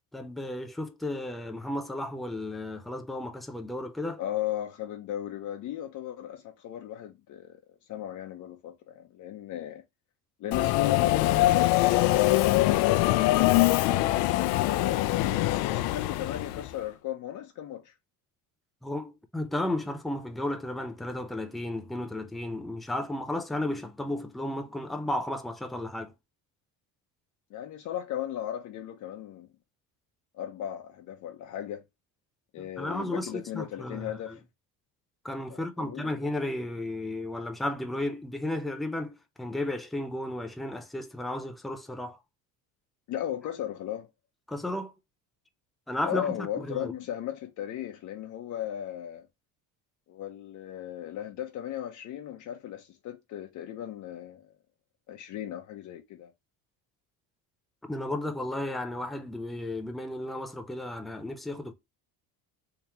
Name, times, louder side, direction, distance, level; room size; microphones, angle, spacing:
voice 1, 0.1-4.2 18.8-26.1 32.6-34.4 35.2-42.2 44.5-44.9 45.9-46.9 57.8-61.7, left 1 dB, ahead, 0.3 m, -34 dB
voice 2, 4.2-7.6 7.9-9.8 10.4-11.7 12.4-13.7 14.5-17.9 27.5-29.5 30.3-31.8 32.5-34.4 35.5-36.1 43.1-44.1 46.0-49.3 50.1-54.5 55.1-56.3, left 11 dB, 50° left, 0.7 m, -36 dB
Subway metro underground, 10.5-16.7, left 17 dB, 85° left, 0.5 m, -23 dB
3.5 x 2.9 x 2.9 m
cardioid pair, 135°, 38 cm